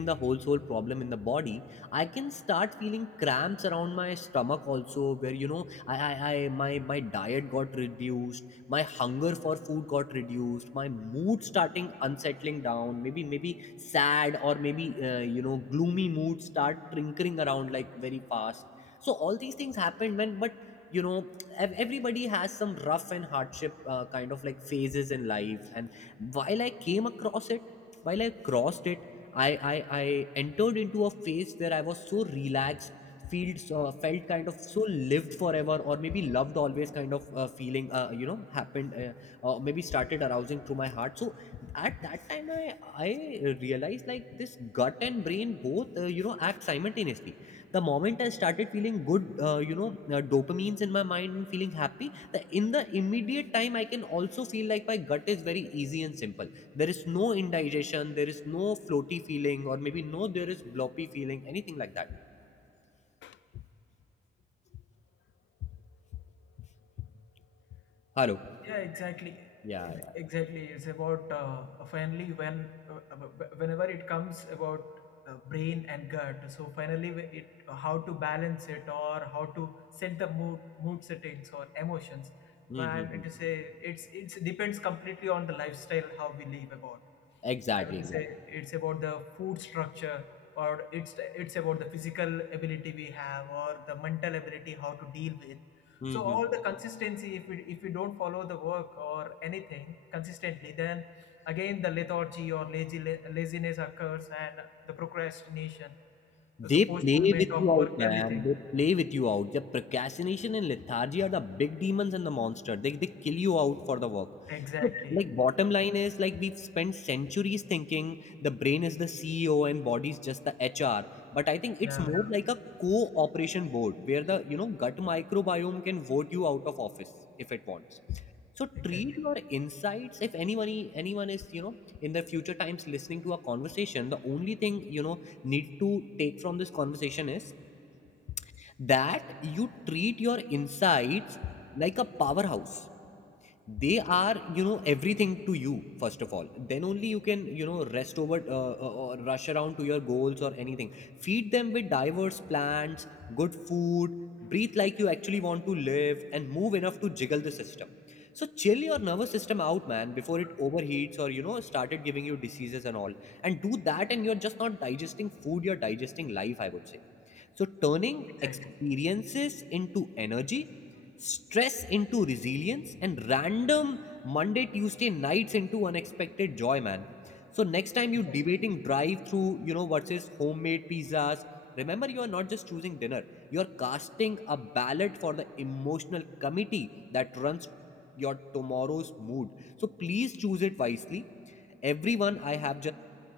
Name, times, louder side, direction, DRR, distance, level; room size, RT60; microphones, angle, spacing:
voice 1, 0.0-8.4 8.7-18.6 19.0-20.5 20.9-27.6 28.0-29.0 29.3-32.9 33.3-41.5 41.7-62.1 68.2-68.4 69.6-70.1 82.7-83.2 87.4-88.2 96.0-96.4 106.6-114.3 114.8-121.1 121.3-127.1 127.5-127.8 128.6-131.8 132.0-137.5 138.6-141.4 141.7-142.8 143.7-154.1 154.4-166.8 167.3-168.5 168.8-170.7 171.2-174.0 174.2-181.4 181.8-183.2 183.5-187.7 188.2-189.5 189.8-191.2 191.8-192.9, left 5 dB, 40° left, 14 dB, 0.7 m, -31 dB
voice 2, 63.2-63.6 67.0-67.1 68.6-69.5 69.8-74.9 75.3-82.3 82.8-87.0 87.8-90.3 90.6-95.6 96.1-101.1 101.5-105.9 106.6-108.4 114.5-115.2 121.8-122.3 128.1-128.2 128.8-129.1 168.4-168.7 178.2-178.4, left 12 dB, 80° left, 15 dB, 0.4 m, -36 dB
29.0 x 28.5 x 5.1 m, 3.0 s
cardioid pair, 70°, 19 cm